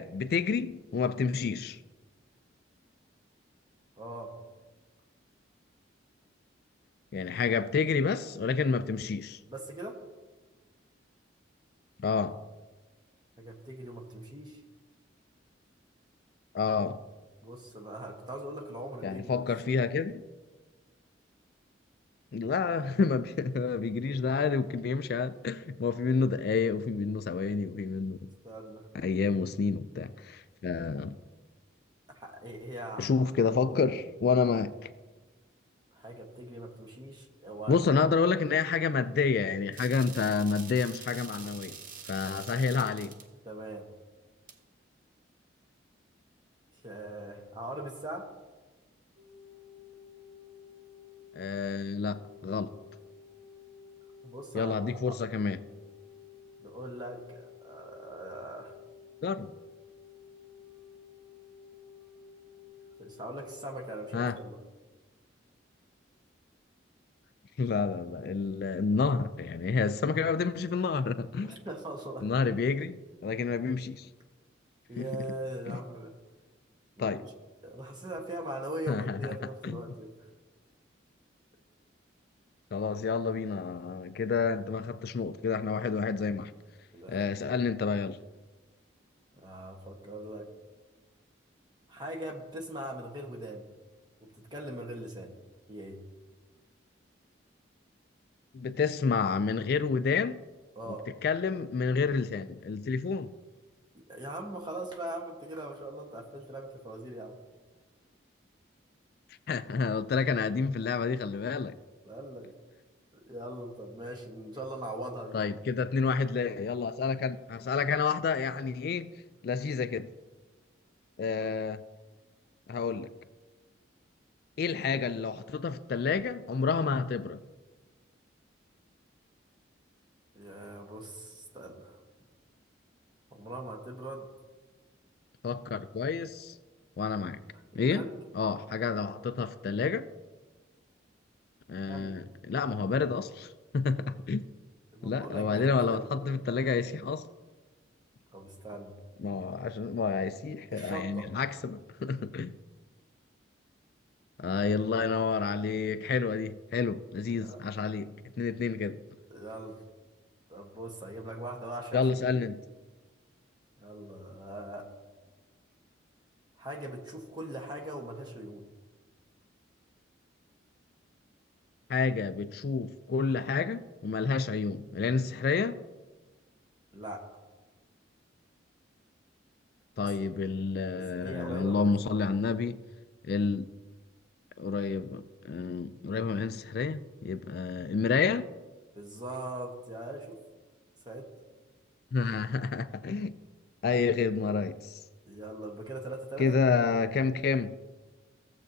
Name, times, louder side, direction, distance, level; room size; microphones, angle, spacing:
voice 1, 0.0-1.8 7.1-9.4 12.0-12.4 16.5-17.0 19.0-20.2 22.3-28.3 28.9-31.2 33.0-34.7 37.7-41.8 42.1-43.2 51.4-52.7 54.5-55.6 59.2-59.5 64.1-64.4 67.6-71.6 72.2-74.1 75.0-75.1 75.7-75.8 77.0-77.2 78.9-79.4 79.6-79.8 82.7-86.5 87.1-88.2 98.5-100.4 101.2-103.3 109.5-111.8 115.3-119.1 119.4-120.1 121.2-121.8 122.7-123.1 124.6-127.4 135.4-136.6 137.0-137.4 137.8-138.0 138.3-140.1 141.7-144.4 145.0-147.3 149.2-152.6 154.4-159.0 161.9-162.6 171.9-175.8 180.0-182.8 183.3-183.7 184.6-188.5 192.1-193.4 193.8-195.0 196.4-197.8, left 5 dB, 55° left, 0.3 m, -29 dB
voice 2, 4.0-4.3 9.5-10.0 13.4-14.6 17.4-19.5 28.4-28.9 32.1-33.3 35.9-37.8 42.3-42.4 43.4-43.9 46.7-48.3 54.2-55.2 56.6-58.8 63.0-64.6 71.4-72.3 74.9-76.1 77.0-77.3 77.6-80.1 82.9-83.0 86.9-87.6 89.3-90.5 91.9-93.6 94.2-95.3 95.7-96.0 100.8-101.1 104.1-107.4 112.0-112.5 113.1-115.4 121.3-121.5 130.3-132.0 133.3-134.3 137.5-137.6 137.9-138.1 141.9-142.1 144.9-146.1 148.3-148.9 150.7-151.3 157.4-157.6 159.3-159.8 160.5-162.4 163.8-164.9 166.6-168.6 176.9-177.2 180.0-180.3 180.9-182.3 188.9-190.4 191.0-191.3 195.2-196.6, right 1 dB, 25° right, 1.1 m, -41 dB
sound 1, 39.7-43.3 44.5-44.6, right 6 dB, 45° right, 0.7 m, -46 dB
sound 2, 49.2-64.2, left 8 dB, 60° right, 2.5 m, -53 dB
16.0 x 7.3 x 2.7 m
head